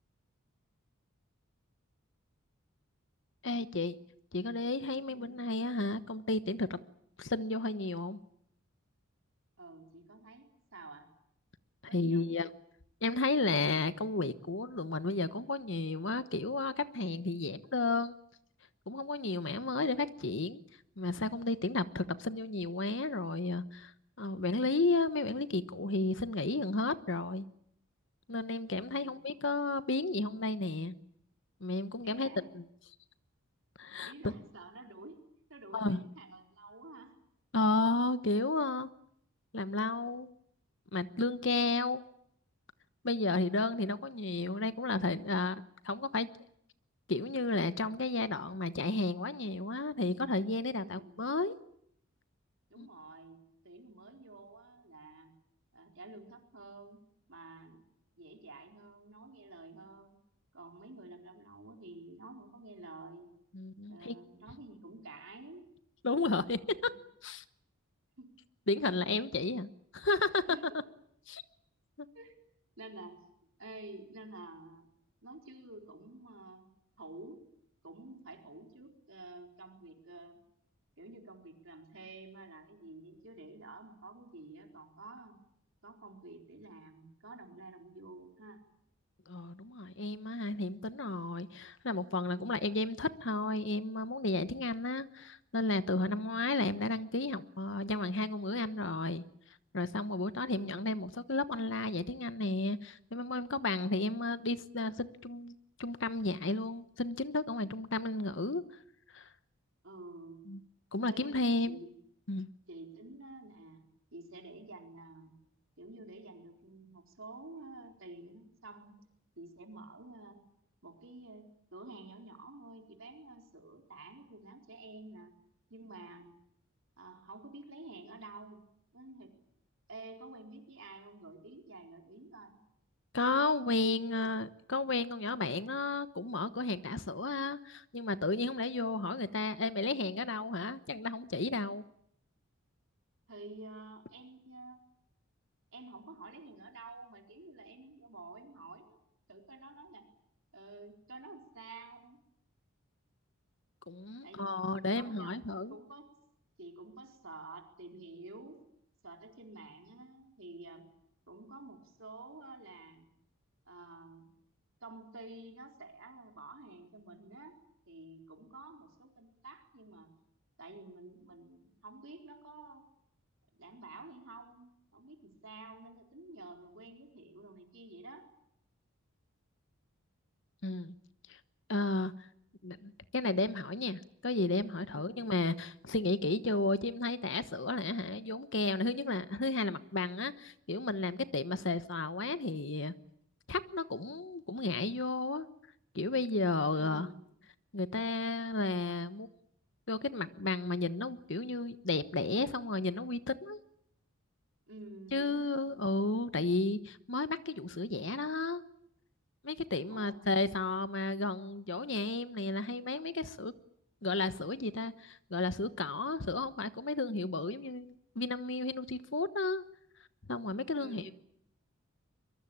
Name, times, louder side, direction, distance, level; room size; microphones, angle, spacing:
voice 1, 3.4-3.9 4.3-6.8 7.2-8.2 11.9-12.5 13.0-18.1 18.9-20.6 21.0-23.9 24.2-27.5 28.3-30.9 31.6-32.3 32.5-32.6 33.8-34.3 35.7-36.0 37.5-38.9 39.5-40.3 40.9-42.0 43.0-46.3 47.1-51.5 52.8-52.9 63.5-64.1 66.0-66.9 67.2-67.4 68.7-69.7 69.9-70.4 71.3-71.4 89.3-99.2 99.7-108.6 109.1-109.3 110.5-110.6 110.9-111.8 112.3-112.5 133.1-141.8 153.9-155.8 180.6-180.9 181.7-182.1 182.6-192.9 193.5-195.5 195.9-197.1 197.7-199.3 199.9-203.6 205.1-208.6 209.4-213.5 214.0-219.6 220.3-221.1, left 3 dB, 60° left, 1.1 m, -33 dB
voice 2, 9.6-11.1 11.9-12.2 28.9-29.3 32.0-32.5 34.0-35.2 35.5-37.1 50.8-51.2 52.7-55.3 55.7-57.0 57.3-57.8 58.1-60.2 60.5-63.3 63.9-65.7 66.8-67.0 68.2-68.4 70.4-70.8 72.1-72.3 72.8-73.2 73.6-74.9 75.2-76.7 77.0-77.4 77.8-80.4 81.0-85.4 85.8-88.6 96.0-96.4 100.4-100.8 109.8-110.5 111.0-111.4 111.7-111.9 112.7-113.8 114.1-115.3 115.8-119.0 119.4-120.4 120.8-125.4 125.7-126.3 127.0-128.6 128.9-129.4 129.9-132.6 143.3-144.8 145.7-149.0 149.3-150.0 150.5-152.2 154.2-155.4 155.7-156.1 156.6-158.6 159.0-160.9 161.3-163.1 163.7-164.3 164.8-167.6 167.9-170.1 170.6-172.9 173.5-178.3 184.9-185.4 196.8-197.2 204.7-205.6 209.9-210.3 220.8-221.1, right 2 dB, 70° right, 4.3 m, -50 dB
23.5 x 22.5 x 8.7 m
head